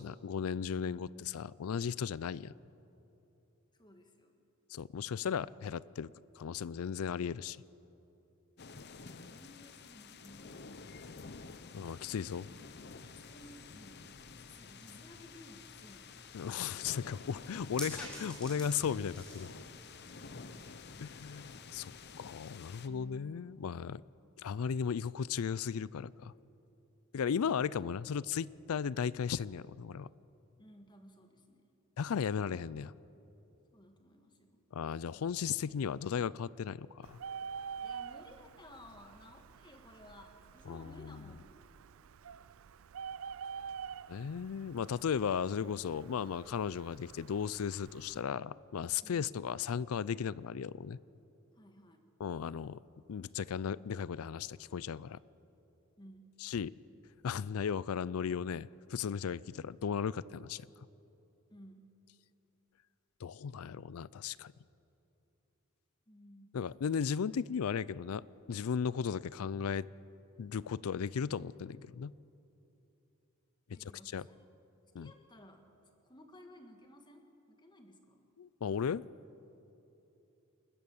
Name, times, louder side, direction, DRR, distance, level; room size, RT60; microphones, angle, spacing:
voice 1, 0.0-2.5 4.7-6.1 6.4-7.6 11.7-12.5 16.3-19.5 21.0-21.9 22.2-24.0 24.4-26.3 27.1-30.1 32.0-32.9 34.7-37.2 40.7-41.3 44.1-51.0 52.2-52.8 53.1-55.2 56.4-56.7 57.2-60.7 63.2-64.5 66.5-69.9 70.4-72.1 73.8-74.3 74.9-75.1 78.4-79.0, left 7 dB, 80° left, 21 dB, 0.4 m, -36 dB
voice 2, 3.8-4.3 8.8-11.6 13.2-16.2 20.1-20.6 30.6-31.7 33.7-34.6 37.8-41.5 49.0-49.3 51.5-52.0 56.0-56.4 61.5-61.9 66.1-66.6 73.7-74.5 75.0-75.7 76.0-77.2 77.5-78.2, left 1 dB, 20° left, 5 dB, 1.7 m, -57 dB
sound 1, 8.6-22.9, left 4 dB, 50° left, 0.8 m, -50 dB
sound 2, 13.9-22.1, equal, 5° left, 4.1 m, -51 dB
Bird, 37.0-48.2, right 7 dB, 70° right, 0.4 m, -47 dB
28.5 x 14.5 x 7.2 m, 2.9 s
head